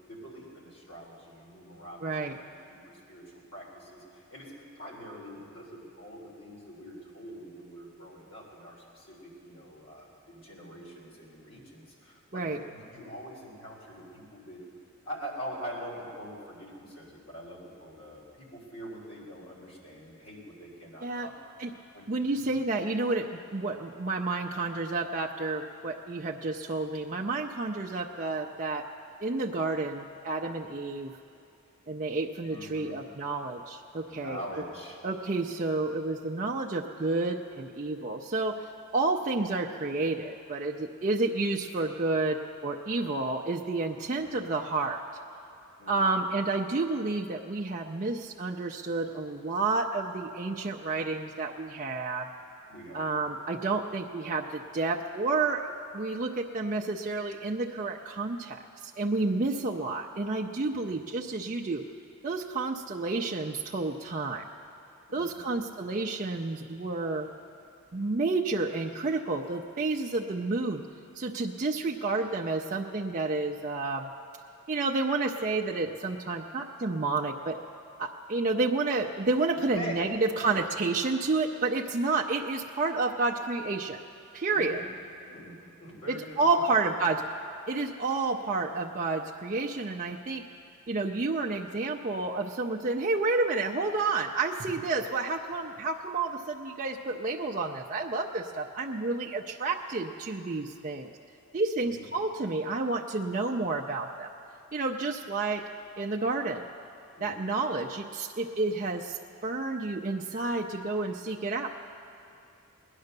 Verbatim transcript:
They believe in astrology and numerology, Right. and spiritual practices, and it's primarily because of all the things that we're told when we're growing up in our specific, you know, uh, generations and regions. But Right. you always encounter the people that I, I, I I love the quote, forget who says it, but I love the quote. Uh, people fear what they don't understand and hate what they cannot Yeah, and comprehend. when you say that, you know what it, what my mind conjures up after what you have just told me. My mind conjures up uh, that in the garden, Adam and Eve, and they ate from the tree of Mm-hmm. knowledge. Okay, Knowledge. okay, so it was the knowledge of good and evil. So all things are created, but is it, is it used for good or evil? Is the intent of the heart. Um, and I do believe that we have misunderstood a lot of the ancient writings that we have. We have. Um, I don't think we have the depth, or we look at them necessarily in the correct context, and we miss a lot. And I do believe, just as you do, those constellations told time. Those constellations were major and critical, the phases of the moon. So to disregard them as something that is, uh, you know, they want to say that it's sometimes not demonic, but uh, you know, they want to they want to put a negative connotation to it, but it's not. It is part of God's creation. Period. It's all part of God's. It is all part of God's creation, and I think, you know, you are an example of someone saying, "Hey, wait a minute, hold on. I see this. Well, how come? How come all of a sudden you guys put labels on this? I love this stuff. I'm really attracted to these things. These things call to me. I want to know more about them. You know, just like in the garden, that knowledge, it, it, it has spurned you inside to go and seek it out.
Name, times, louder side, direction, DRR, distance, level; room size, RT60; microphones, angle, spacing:
voice 1, 0.1-2.3 2.7-3.2 3.5-14.6 15.0-21.3 21.7-22.6 32.4-33.0 34.1-35.0 43.8-44.3 45.8-46.2 52.7-53.1 60.6-60.9 65.1-65.4 79.7-80.5 84.5-84.8 85.2-86.7 87.0-87.1 101.8-102.1 107.1-107.4, equal, 60° left, -3 dB, 3.6 m, -44 dB
voice 2, 2.0-2.4 12.3-12.6 21.0-21.3 21.6-21.7 22.1-28.9 29.2-31.1 31.9-34.4 35.0-45.0 45.9-52.3 52.9-58.6 59.0-61.9 62.2-64.5 65.1-67.3 67.9-70.8 71.2-74.1 74.7-77.6 78.0-84.0 84.3-84.8 86.1-87.2 87.7-90.5 90.9-101.1 101.5-104.3 104.7-105.6 106.0-106.7 107.2-111.7, right 3 dB, 35° right, 0 dB, 0.5 m, -30 dB
19.0 x 10.5 x 6.7 m, 2.6 s
head